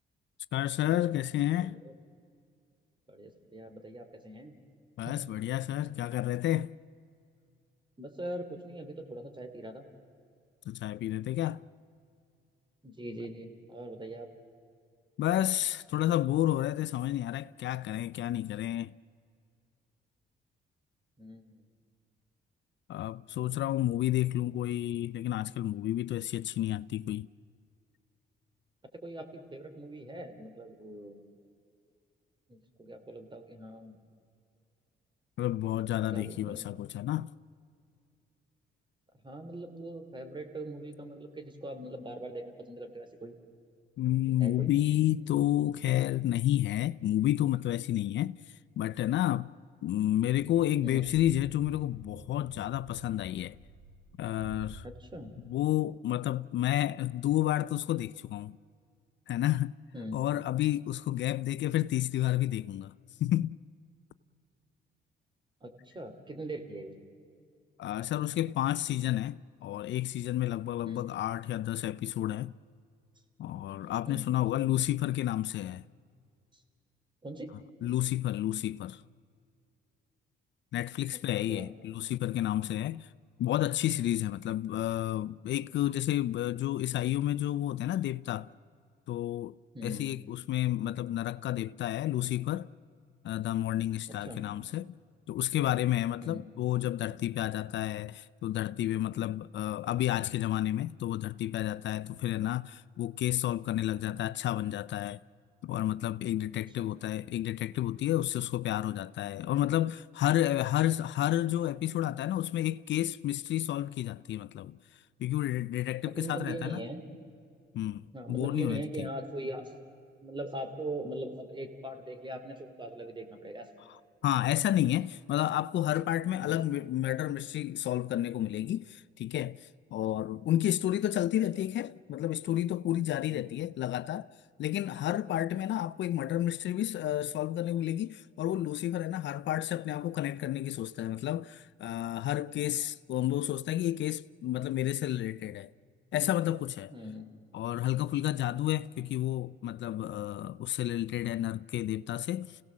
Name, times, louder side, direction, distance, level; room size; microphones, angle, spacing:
voice 1, 0.5-1.8 5.0-6.7 10.7-11.6 15.2-18.9 22.9-27.3 35.4-37.3 44.0-48.4 48.8-49.5 49.8-53.6 54.2-54.9 55.5-58.6 59.3-59.7 60.1-62.9 63.2-63.6 67.8-72.5 73.4-75.8 77.8-79.0 80.7-83.1 83.4-88.5 89.1-89.5 89.8-92.7 93.2-94.9 95.3-105.2 105.6-114.8 115.2-116.8 117.7-119.1 123.9-134.3 134.6-145.7 146.1-146.9 147.5-152.6, left 13 dB, 65° left, 0.5 m, -30 dB
voice 2, 1.5-1.9 3.1-4.5 5.0-5.2 8.0-9.8 12.8-14.3 21.2-21.6 28.9-31.2 32.5-34.0 36.1-36.7 39.2-43.3 44.4-44.7 50.8-51.1 54.8-55.3 59.9-60.2 65.6-66.9 70.9-71.1 74.1-74.3 77.2-77.5 81.5-81.8 89.7-90.1 94.1-94.4 96.2-96.5 106.8-106.9 116.1-117.0 118.1-119.7 120.2-123.9 126.4-126.6 131.5-131.6 133.3-133.5 146.9-147.3, right 1 dB, 25° right, 3.0 m, -41 dB
sound 1, 50.4-54.9, right 3 dB, 75° right, 2.6 m, -50 dB
29.5 x 17.0 x 7.4 m
cardioid pair, 90°, 20 cm